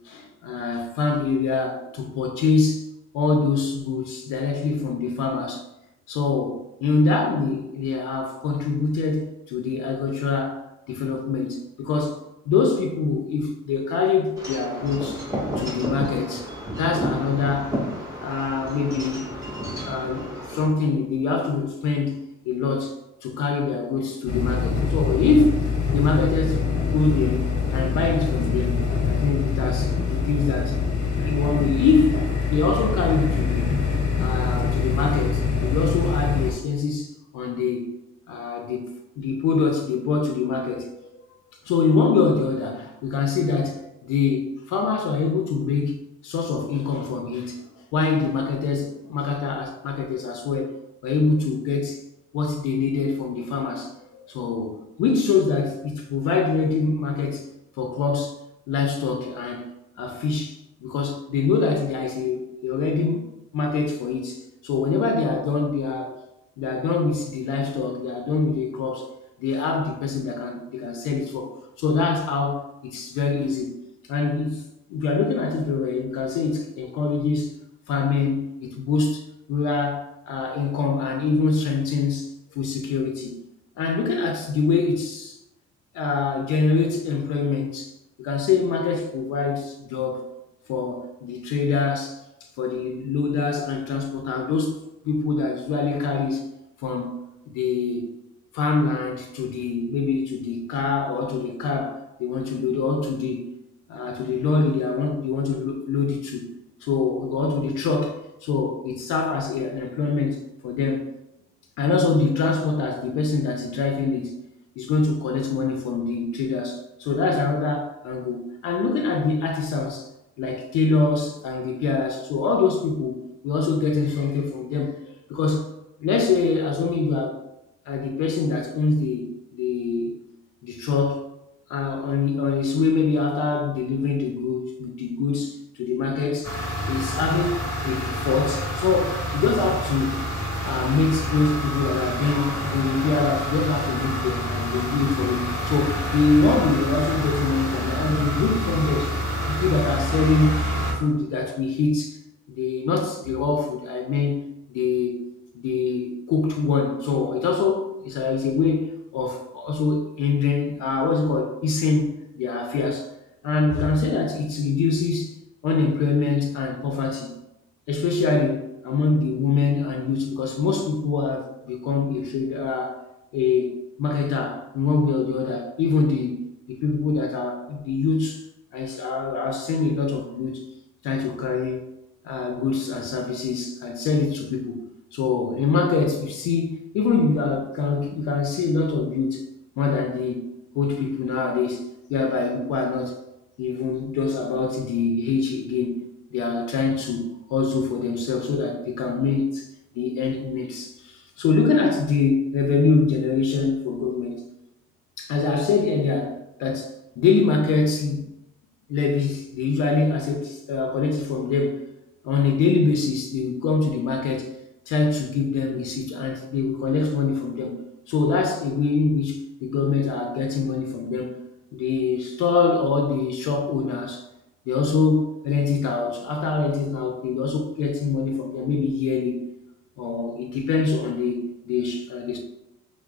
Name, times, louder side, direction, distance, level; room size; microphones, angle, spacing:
voice 1, 0.0-2.8 3.1-5.6 6.1-12.2 12.5-15.2 15.6-16.5 16.8-17.8 18.2-19.3 19.8-22.2 22.4-22.9 23.2-25.6 25.9-28.8 29.1-30.8 31.2-32.2 32.5-33.7 34.2-37.9 38.3-38.9 39.2-41.0 41.6-46.0 46.2-47.6 47.9-50.7 51.0-52.0 52.3-57.5 57.8-58.3 58.7-59.7 60.0-63.3 63.5-66.1 66.6-69.1 69.4-71.5 71.8-73.7 74.1-77.5 77.9-79.2 79.5-83.4 83.8-85.4 85.9-87.9 88.2-90.2 90.7-92.2 92.6-94.8 95.0-96.5 96.8-98.1 98.5-103.4 103.9-106.5 106.8-111.0 111.8-114.3 114.8-120.1 120.4-125.0 125.3-125.7 126.0-127.4 127.9-130.1 130.6-131.2 131.7-136.5 136.9-140.2 140.6-149.1 149.5-150.6 150.9-152.2 152.5-154.4 154.7-155.3 155.5-163.1 163.4-165.4 165.6-167.4 167.9-173.0 173.3-173.7 174.0-176.4 176.7-178.4 178.7-180.6 181.0-181.8 182.2-184.8 185.1-189.4 189.8-190.4 190.7-193.1 193.6-196.0 196.3-199.7 199.9-204.4 205.2-208.3 208.9-211.8 212.2-214.5 214.9-217.8 218.1-221.3 221.7-224.2 224.7-229.4 230.0-232.4, left 5 dB, 90° left, 0.5 m, -24 dB
Wind chime / Wind, 14.4-20.7, equal, 10° right, 1.5 m, -31 dB
sound 1, 24.3-36.5, left 5 dB, 50° left, 0.8 m, -24 dB
sound 2, 136.4-150.9, equal, 10° left, 1.4 m, -28 dB
6.0 x 2.0 x 2.4 m
cardioid pair, 90°, 30 cm